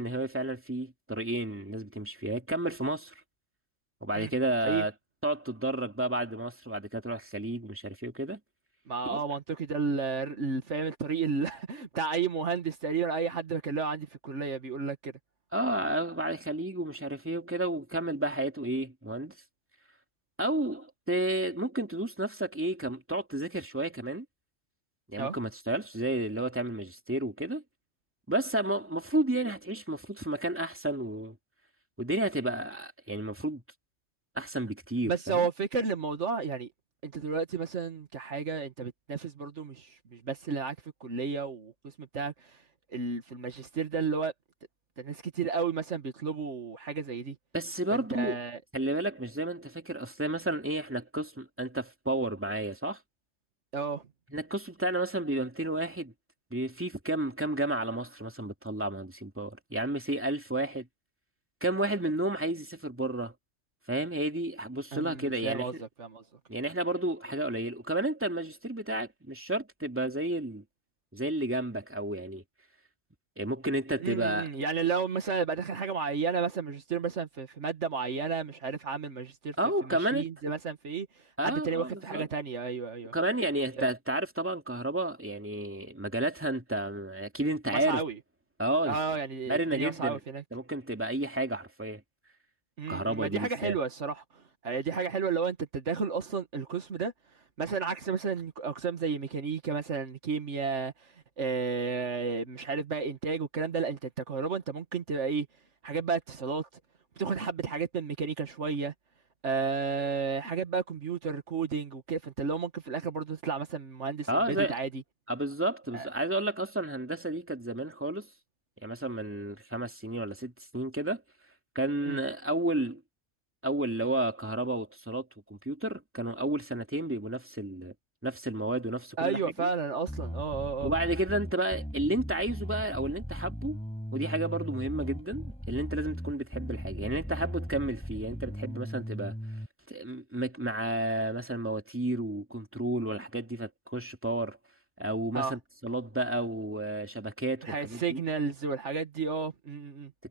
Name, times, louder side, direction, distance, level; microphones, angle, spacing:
voice 1, 0.0-3.1 4.0-4.9 5.2-8.4 9.1-9.2 15.5-19.3 20.4-24.2 25.1-27.6 28.3-31.3 32.0-33.6 34.4-35.5 47.5-48.4 48.7-53.0 54.3-56.1 56.5-60.9 61.6-63.3 63.9-65.8 66.5-70.6 71.1-72.4 73.4-74.5 79.6-80.3 81.4-82.2 83.1-88.0 88.6-89.0 89.5-90.2 90.5-92.0 92.9-93.7 114.3-114.8 115.3-118.3 118.8-121.2 121.7-123.0 123.6-127.9 128.2-129.7 130.8-133.8 134.1-139.3 139.9-144.6 145.0-148.2, right 1 dB, 10° right, 2.5 m, -31 dB
voice 2, 8.9-15.1 25.2-25.4 35.1-36.7 37.0-40.8 41.0-41.7 42.0-42.3 42.9-44.3 45.0-47.4 48.1-48.6 53.7-54.0 64.9-66.2 74.0-79.6 79.9-81.1 81.4-83.1 83.8-83.9 87.7-88.2 88.9-90.4 92.8-94.2 94.6-97.1 97.6-100.9 101.4-105.5 105.8-106.7 107.2-108.9 109.4-115.0 115.9-116.1 122.1-122.2 129.2-130.9 145.3-145.6 147.6-150.1, right 5 dB, 80° right, 1.9 m, -32 dB
Bass guitar, 130.1-139.7, equal, 5° left, 5.0 m, -38 dB
omnidirectional pair, 1.2 m